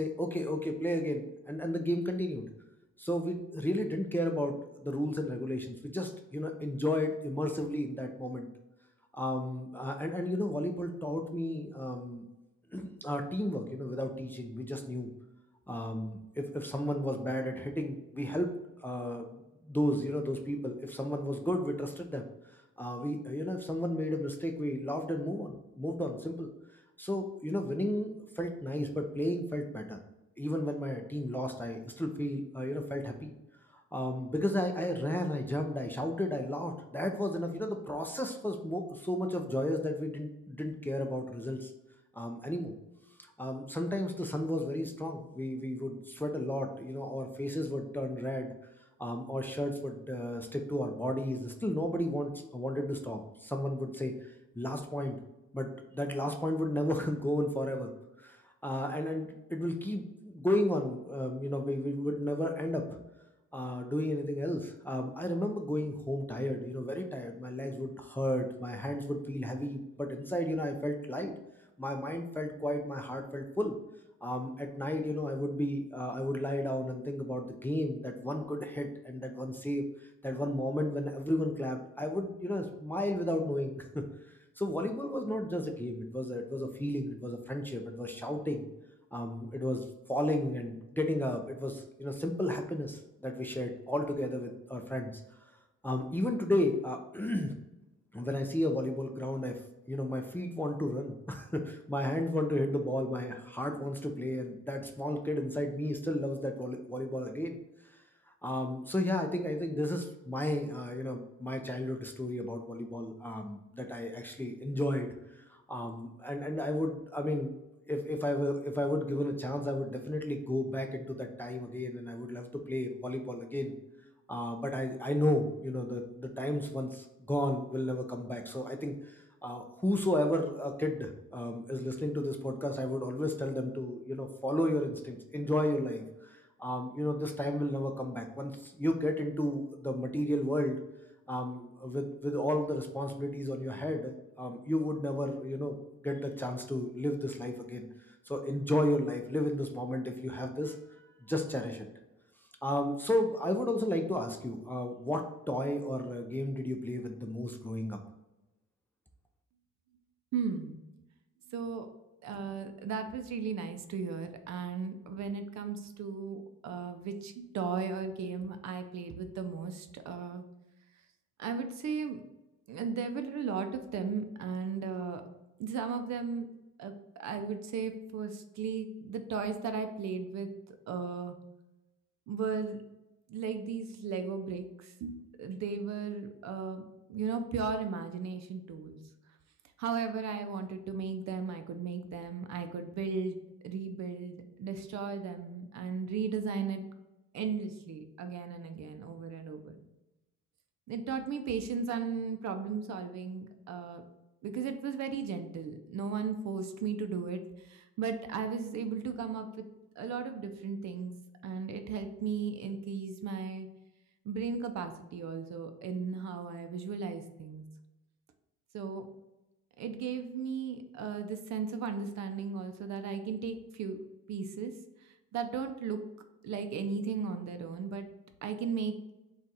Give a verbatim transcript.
okay, okay, play again, and, and the game continued. So we really didn't care about the rules and regulations. We just, you know, enjoyed immersively in that moment. Um, uh, and, and, you know, volleyball taught me um, our teamwork, you know, without teaching. We just knew um, if, if someone was bad at hitting, we helped uh, those, you know, those people. If someone was good, we trusted them. Uh, we, you know, if someone made a mistake, we laughed and moved on, moved on, simple. So, you know, winning felt nice, but playing felt better. Even when my team lost, I still feel, uh, you know, felt happy. Um, because I, I ran, I jumped, I shouted, I laughed. That was enough. You know, the process was mo- so much of joyous that we didn't didn't care about results um, anymore. Um, sometimes the sun was very strong. We we would sweat a lot. You know, our faces would turn red. Um, our shirts would uh, stick to our bodies. Still, nobody wants wanted to stop. Someone would say last point, but that last point would never go on forever, uh, and and it will keep going on. Um, you know, we, we would never end up uh, doing anything else. Um, I remember going home tired, you know, very tired. My legs would hurt, my hands would feel heavy, but inside, you know, I felt light. My mind felt quiet, my heart felt full. Um, at night, you know, I would be, uh, I would lie down and think about the game, that one good hit and that one save, that one moment when everyone clapped. I would, you know, smile without knowing. So volleyball was not just a game; it was a, it was a feeling, it was a friendship, it was shouting, um, it was falling and getting up. It was, you know, simple happiness that we shared all together with our friends. Um, even today, uh, when I see a volleyball ground, I, f- you know, my feet want to run, my hands want to hit the ball, my heart wants to play, and that small kid inside me still loves that volley- volleyball again. Um, so yeah, I think I think this is my uh, you know my childhood story about volleyball um, that I actually enjoyed, um, and and I would I mean if if I were if I would given a chance, I would definitely go back into that time again, and I would love to play volleyball again. Uh, but I I know, you know, the the times once gone will never come back. So I think. Uh, whosoever a kid um, is listening to this podcast, I would always tell them to, you know, follow your instincts, enjoy your life. Um, you know, this time will never come back. Once you get into the material world, um, with with all the responsibilities on your head, um, you would never, you know, get the chance to live this life again. So enjoy your life, live in this moment. If you have this, just cherish it. Um, so I would also like to ask you, uh, what toy or uh, game did you play with the most growing up? Hmm. So uh, that was really nice to hear. And when it comes to uh, which toy or game I played with the most, uh, I would say uh, there were a lot of them, and uh, some of them, uh, I would say, firstly, the toys that I played with uh, were like these Lego bricks. They were, uh, you know, pure imagination tools. However, I wanted to make them, I could make them, I could build, rebuild, destroy them, and redesign it endlessly again and again, over and over. It taught me patience and problem solving uh, because it was very gentle. No one forced me to do it, but I was able to come up with a lot of different things, and it helped me increase my brain capacity also in how I visualize things. So it gave me uh, this sense of understanding also that I can take few pieces that don't look like anything on their own, but I can make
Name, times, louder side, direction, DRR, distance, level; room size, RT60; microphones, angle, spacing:
voice 1, 0.0-2.5 3.0-8.5 9.1-12.2 12.7-15.1 15.7-18.5 18.8-22.2 22.8-26.5 27.0-30.0 30.4-33.3 33.9-41.7 42.2-42.8 43.4-48.5 49.0-55.2 55.5-57.9 58.2-58.4 58.6-63.0 63.5-71.3 71.8-73.8 74.2-79.8 80.2-84.0 84.6-88.7 89.1-95.2 95.8-97.5 98.1-107.6 108.4-115.1 115.5-117.5 117.9-123.7 124.3-129.2 129.4-140.8 141.3-145.8 146.0-147.9 148.2-151.9 152.6-155.2 155.5-158.0, left 1 dB, 5° left, 3 dB, 0.5 m, -33 dB
voice 2, 160.3-160.7 161.5-161.9 162.2-170.4 171.4-172.2 172.7-175.2 175.6-176.5 176.8-181.4 182.3-182.8 183.3-186.8 187.1-189.0 189.8-196.8 197.3-199.8 200.9-204.0 204.4-209.7 210.0-211.1 211.4-213.7 214.2-217.6 218.7-219.1 219.8-224.0 224.3-224.7 225.3-226.0 226.4-228.1 228.4-228.9, right 6 dB, 65° right, 8 dB, 0.5 m, -36 dB
3.9 x 2.4 x 4.0 m, 0.97 s
cardioid pair, 90°, 30 cm